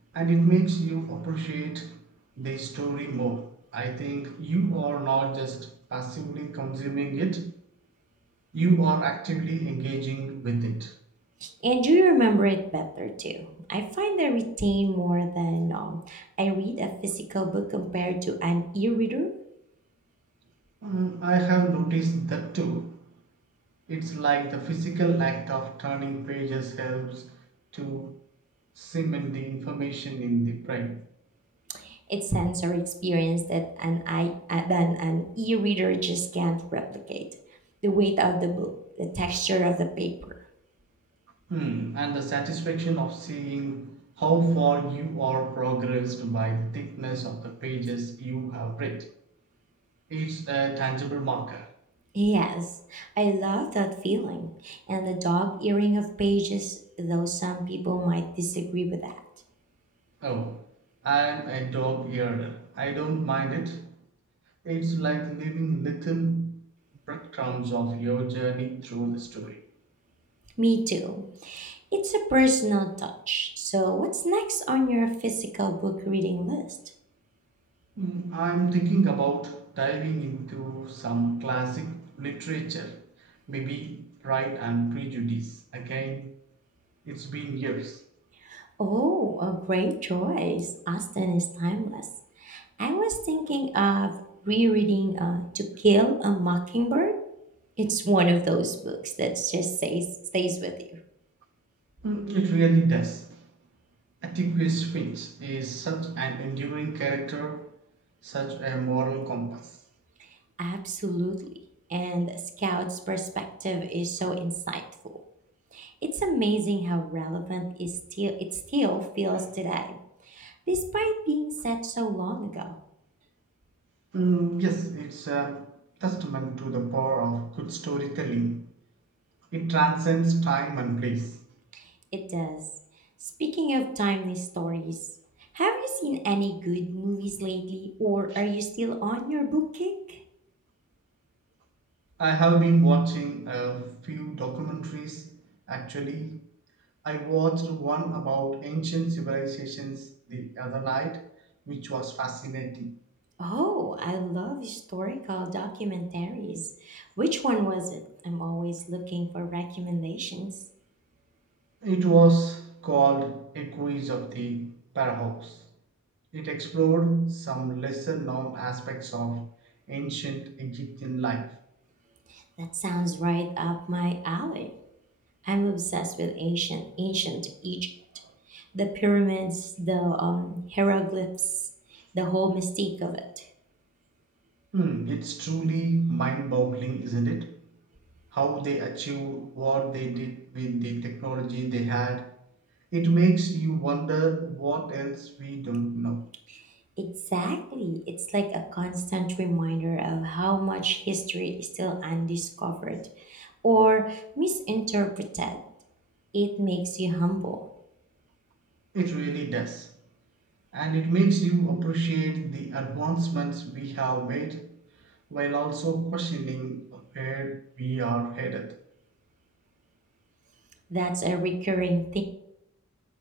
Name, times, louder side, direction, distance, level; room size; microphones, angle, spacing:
voice 1, 0.1-2.0 2.4-7.5 8.5-11.0 20.8-23.0 23.9-27.4 27.7-28.2 28.8-31.0 41.5-49.1 50.1-51.7 60.2-60.6 61.0-63.9 64.6-66.6 67.1-69.6 78.0-86.3 87.1-88.0 102.0-103.4 104.2-107.7 108.2-109.8 124.1-125.7 126.0-128.7 129.5-131.4 138.3-138.4 142.2-145.4 145.7-146.5 147.0-151.3 151.7-153.0 161.8-165.7 166.3-169.5 169.9-171.6 184.7-187.6 188.3-192.3 192.9-196.3 208.9-209.9 210.7-214.7 215.3-218.8, right 4 dB, 55° right, 0.4 m, -28 dB
voice 2, 11.4-19.3 31.7-37.2 37.8-38.7 39.0-40.3 52.1-52.6 52.9-59.1 70.6-76.7 88.4-92.0 92.4-94.1 94.4-97.1 97.8-100.0 100.3-100.7 110.6-111.4 111.9-114.8 115.7-117.9 118.2-118.3 118.7-119.9 120.3-122.8 132.1-132.6 133.4-135.0 135.5-139.9 153.4-160.5 172.6-174.7 175.4-177.8 178.5-181.3 182.1-183.4 197.0-198.0 198.3-203.0 203.3-205.6 206.3-207.6 220.9-222.2, right 2 dB, 35° right, 0.9 m, -27 dB
7.9 x 5.9 x 3.2 m
head